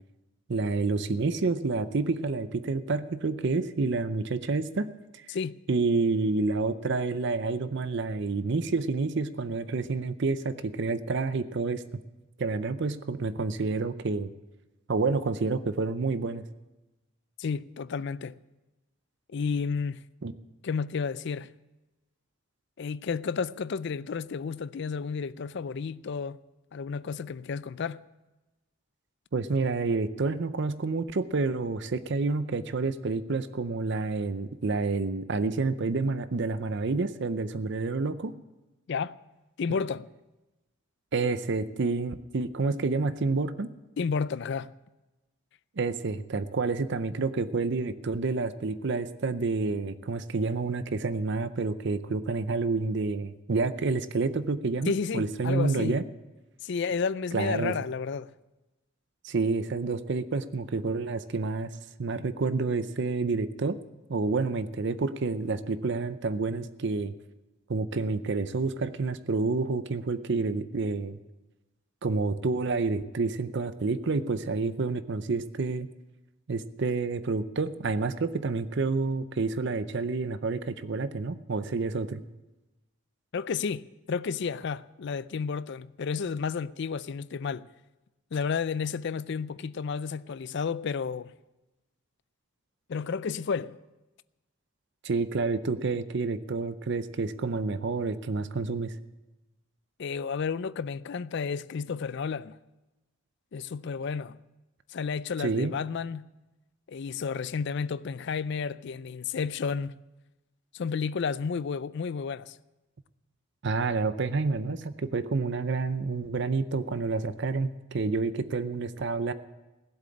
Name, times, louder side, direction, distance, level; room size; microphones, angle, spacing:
voice 1, 0.5-5.3 5.7-12.0 12.4-14.3 14.9-16.4 20.2-20.3 29.3-38.3 41.1-43.7 45.8-56.0 57.3-57.7 59.2-63.8 64.1-67.1 67.7-71.2 72.0-75.9 76.5-82.2 95.0-98.9 105.4-105.8 113.6-119.3, right 3 dB, 55° right, 0.5 m, -29 dB
voice 2, 17.4-18.4 19.3-20.0 20.6-21.5 22.8-26.4 26.7-28.0 38.9-39.2 39.6-40.1 44.0-44.7 54.9-56.0 56.6-58.3 83.3-87.7 88.3-91.3 92.9-93.8 100.0-102.6 103.5-104.4 104.9-106.3 106.9-110.0 110.7-112.6, left 5 dB, 50° left, 0.4 m, -31 dB
17.0 x 7.8 x 8.5 m
head